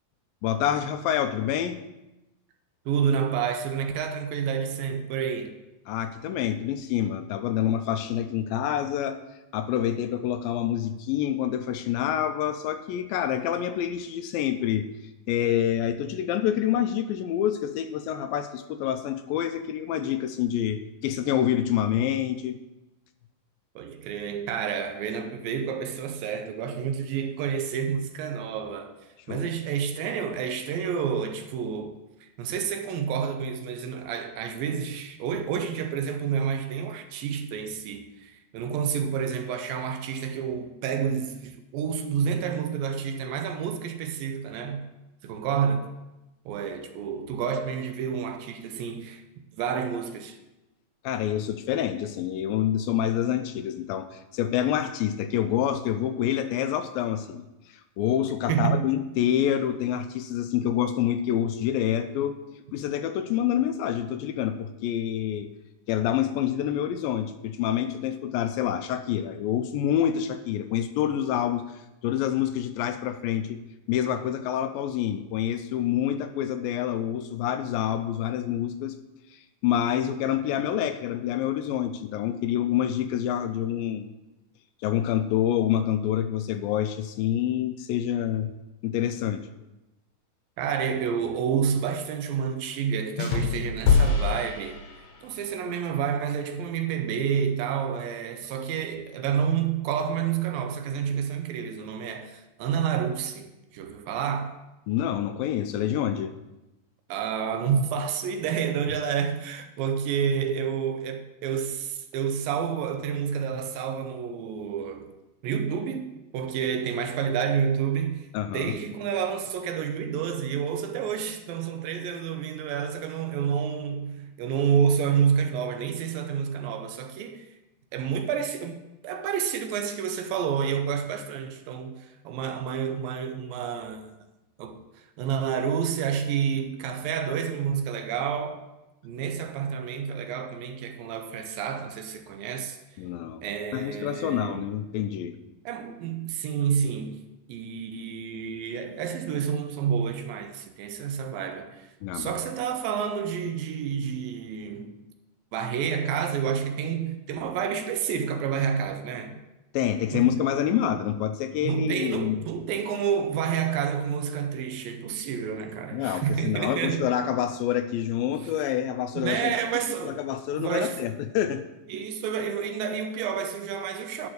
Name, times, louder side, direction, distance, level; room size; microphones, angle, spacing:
voice 1, 0.4-1.8 5.9-9.2 9.5-14.9 15.3-22.6 29.3-29.5 51.0-62.4 62.7-65.5 65.9-73.6 73.9-79.0 79.3-84.1 84.8-88.5 88.8-89.5 104.9-106.3 118.3-118.8 143.0-143.4 143.7-145.4 152.0-152.4 159.7-162.4 165.9-169.6 170.0-171.6, left 10 dB, 80° left, 2.2 m, -27 dB
voice 2, 2.9-5.6 23.8-28.9 29.3-31.9 32.2-44.9 45.2-45.9 46.5-49.2 49.6-50.4 58.5-58.8 90.6-94.8 95.2-104.6 107.1-115.1 115.4-118.3 118.5-127.4 127.9-128.8 129.0-134.1 134.6-134.8 135.2-138.6 139.0-142.8 143.4-144.7 145.7-151.9 152.1-155.1 155.5-159.4 160.1-160.4 160.7-160.9 161.6-167.1 168.4-168.5 169.2-170.2 170.5-171.0 171.9-174.3, right 7 dB, 80° right, 2.3 m, -29 dB
sound 1, 93.2-95.4, left 4 dB, 65° left, 1.8 m, -24 dB
11.0 x 4.3 x 6.4 m
omnidirectional pair, 4.3 m